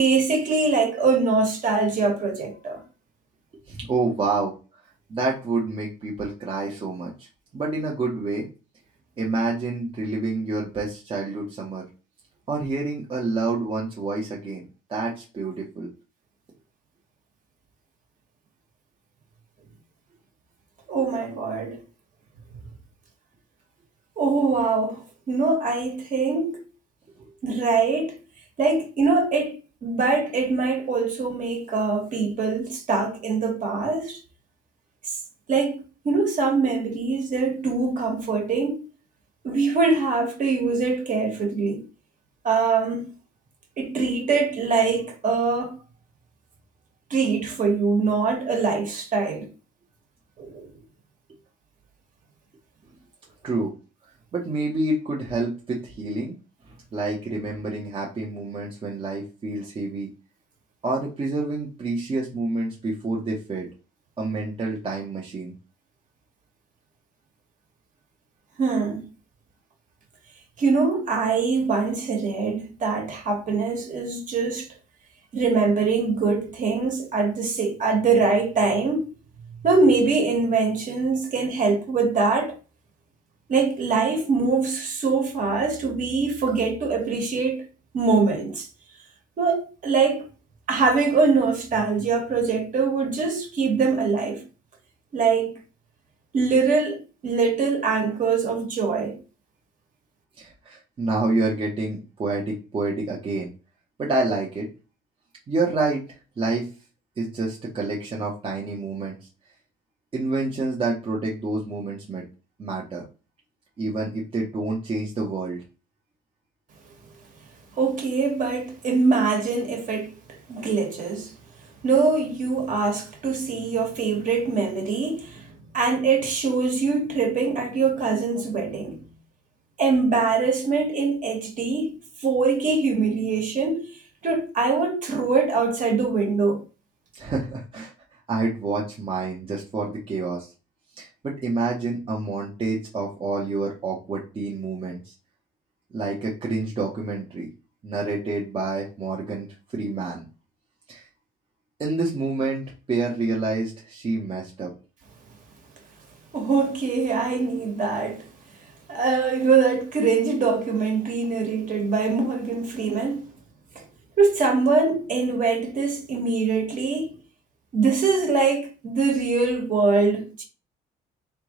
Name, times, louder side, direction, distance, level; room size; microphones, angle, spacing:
voice 1, 0.0-2.8 20.9-21.8 24.2-26.6 27.4-28.2 28.6-29.6 29.8-34.2 35.1-35.2 35.5-38.8 39.4-41.8 42.4-43.1 43.8-45.7 47.1-49.5 50.4-50.7 68.6-69.0 70.6-74.7 75.3-79.1 79.6-82.5 83.5-87.6 87.9-88.7 89.4-90.3 90.7-94.4 95.1-95.6 96.3-99.2 117.8-121.3 121.8-129.0 129.8-131.9 132.2-133.9 134.2-136.6 156.3-158.3 158.9-163.3 163.8-163.9 164.2-167.1 167.7-170.4, right 4 dB, 50° right, 1.7 m, -23 dB
voice 2, 3.7-4.5 5.1-7.3 7.5-8.5 9.2-11.8 12.5-14.6 14.9-15.9 53.4-53.7 54.3-56.3 56.9-60.1 60.8-63.7 64.2-65.5 100.4-103.5 104.0-104.7 105.5-106.0 106.4-106.7 107.2-109.1 110.1-112.2 112.6-113.0 113.8-115.6 137.1-137.9 138.3-140.5 140.9-145.1 145.9-147.5 147.8-149.5 149.7-150.3 150.9-151.1 151.8-154.7, right 3 dB, 30° right, 1.0 m, -28 dB
3.7 x 3.4 x 3.1 m
cardioid pair, 110°, 17 cm